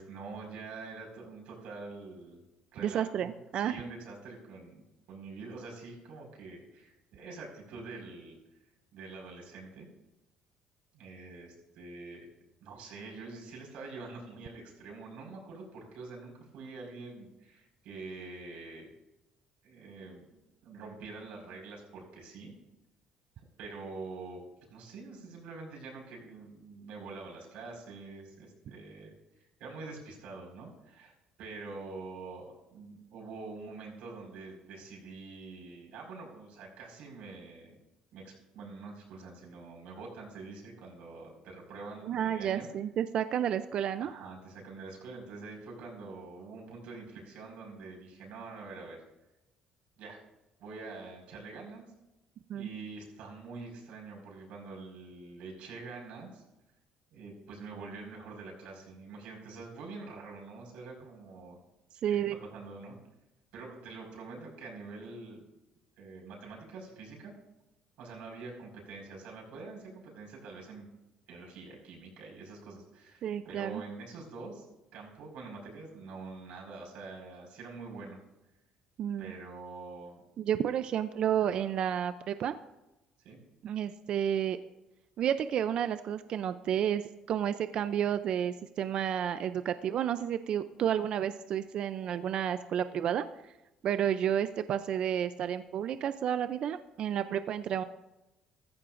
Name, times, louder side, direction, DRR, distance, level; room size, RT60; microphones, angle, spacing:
voice 1, 0.0-2.4 2.7-8.4 8.9-9.9 10.9-12.3 12.6-18.9 19.6-22.5 23.6-24.4 24.7-29.1 29.6-37.7 38.1-42.7 44.0-49.0 50.0-50.2 50.6-51.9 52.5-56.4 57.1-61.6 62.1-63.0 63.5-65.4 66.0-67.3 68.0-70.9 71.3-74.7 74.9-78.2 79.2-80.2 81.4-81.6 83.2-83.4, right 3 dB, 75° right, -1 dB, 5.0 m, -45 dB
voice 2, 2.8-3.7 42.1-44.1 52.5-52.7 62.0-62.4 73.2-73.8 79.0-79.3 80.4-82.5 83.6-84.6 85.2-93.2 93.8-97.8, right 9 dB, 50° right, 12 dB, 0.4 m, -31 dB
14.5 x 14.5 x 2.6 m, 0.97 s
cardioid pair, 140°, 2 cm